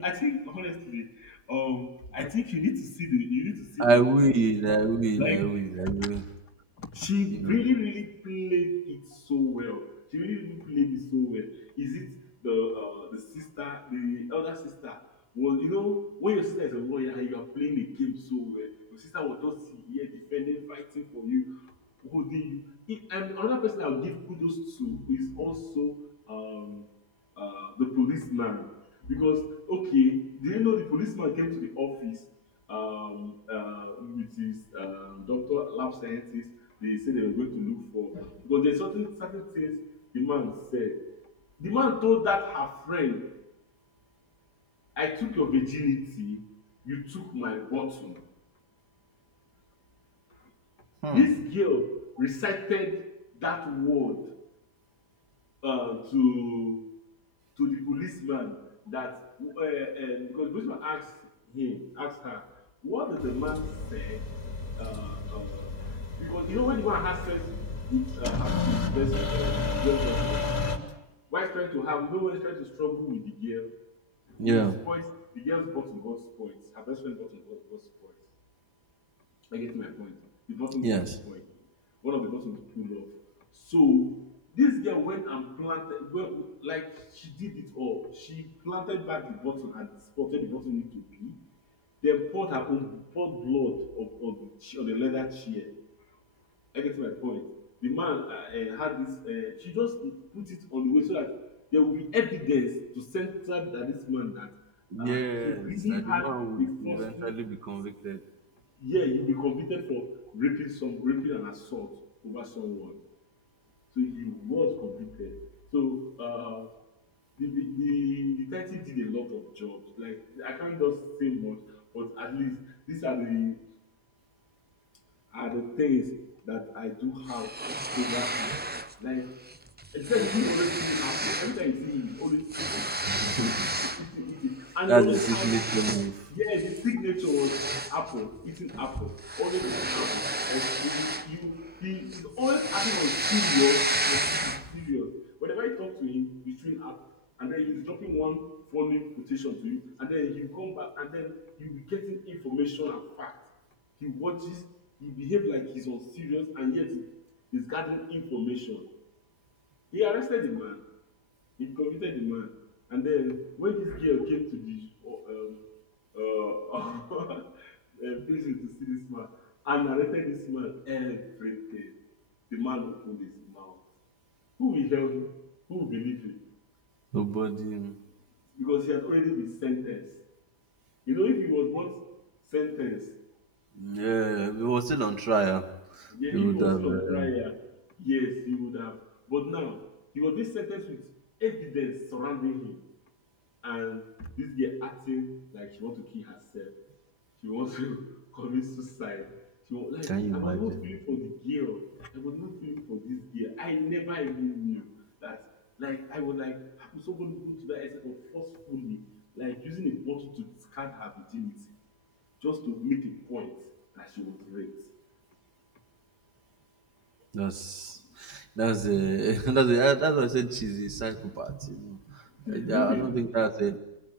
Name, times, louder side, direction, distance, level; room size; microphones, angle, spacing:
voice 1, 0.0-4.3 5.2-5.4 6.9-9.0 9.3-11.5 11.8-12.2 12.4-15.0 15.4-19.6 19.9-21.4 22.0-22.6 22.9-26.0 26.3-26.8 27.4-28.7 29.1-32.2 32.7-36.5 36.8-39.8 40.1-41.0 41.6-43.2 45.0-46.4 46.9-48.2 51.1-53.0 53.4-54.2 55.6-56.8 57.6-58.6 58.9-61.1 61.5-62.4 62.8-64.2 64.8-65.9 66.2-67.5 67.9-70.4 71.3-73.7 74.4-77.8 79.5-80.1 80.5-81.4 82.0-83.1 83.7-84.2 84.5-86.9 87.2-89.9 90.2-91.3 92.0-95.7 96.7-97.5 97.8-101.3 101.7-104.5 105.0-106.3 106.6-107.3 108.8-111.9 112.2-112.9 114.0-115.4 115.7-116.7 117.4-121.6 121.9-122.6 122.9-123.6 125.3-126.1 126.5-127.5 128.0-128.5 129.0-129.3 129.9-132.9 133.2-135.5 136.3-145.1 145.4-147.0 147.4-148.4 148.7-153.3 154.0-154.7 155.0-157.0 157.5-158.8 159.9-160.8 161.6-162.5 162.9-165.6 166.1-167.7 168.0-169.3 169.7-171.9 172.5-173.3 173.6-173.7 174.6-175.3 175.7-176.4 178.6-180.1 181.1-182.0 182.5-183.1 186.1-187.6 188.0-189.0 189.3-189.8 190.1-191.0 191.4-192.8 193.6-194.0 194.4-196.7 197.4-198.1 198.3-199.3 199.7-201.8 202.1-204.9 205.2-205.4 205.8-206.6 206.9-209.0 209.4-211.5 212.4-213.5 214.0-214.7 222.5-223.2, left 4 dB, 75° left, 2.9 m, -30 dB
voice 2, 3.8-6.2 7.3-7.6 51.0-51.2 74.4-74.8 80.8-81.2 104.9-108.2 133.0-133.5 134.9-136.1 177.1-177.9 183.7-185.6 186.0-187.3 200.1-200.8 217.3-222.2 222.5-223.8, right 4 dB, 80° right, 2.8 m, -27 dB
sound 1, 63.2-70.8, left 3 dB, 60° left, 3.6 m, -31 dB
sound 2, 127.3-128.9 129.3-129.5 129.8-131.6 131.9-134.1 134.5-136.1 136.6-136.8 137.2-141.8 142.1-144.8, right 1 dB, 10° right, 0.6 m, -31 dB
25.0 x 23.0 x 9.5 m
omnidirectional pair, 1.8 m